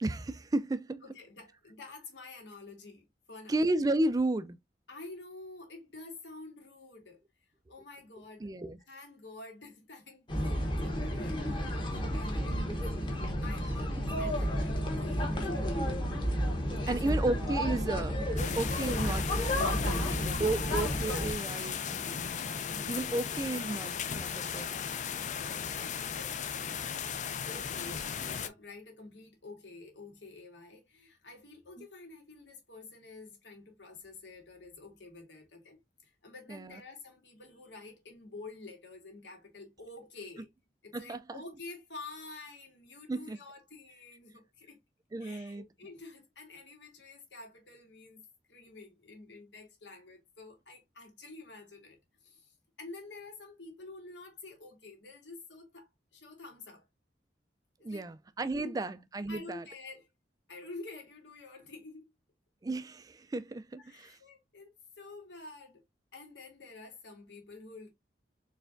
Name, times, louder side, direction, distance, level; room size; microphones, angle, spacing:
voice 1, 0.0-1.0 3.5-4.6 8.4-8.8 16.7-18.2 18.6-19.3 19.6-22.2 22.9-24.7 36.5-36.8 40.9-41.4 43.1-43.4 45.1-45.6 57.8-59.6 62.6-64.2, right 2 dB, 20° right, 0.3 m, -33 dB
voice 2, 1.0-3.6 4.9-7.2 7.7-8.5 8.9-12.9 13.4-16.0 16.9-17.1 22.7-22.9 25.4-40.5 40.8-44.8 45.2-52.0 52.2-56.9 57.8-58.1 58.6-58.9 59.3-60.1 60.5-62.1 63.8-65.8 66.1-67.9, left 3 dB, 85° left, 1.8 m, -49 dB
sound 1, 10.3-21.3, equal, 30° left, 1.1 m, -32 dB
sound 2, 18.4-28.5, left 7 dB, 45° left, 0.4 m, -36 dB
4.3 x 3.3 x 2.6 m
head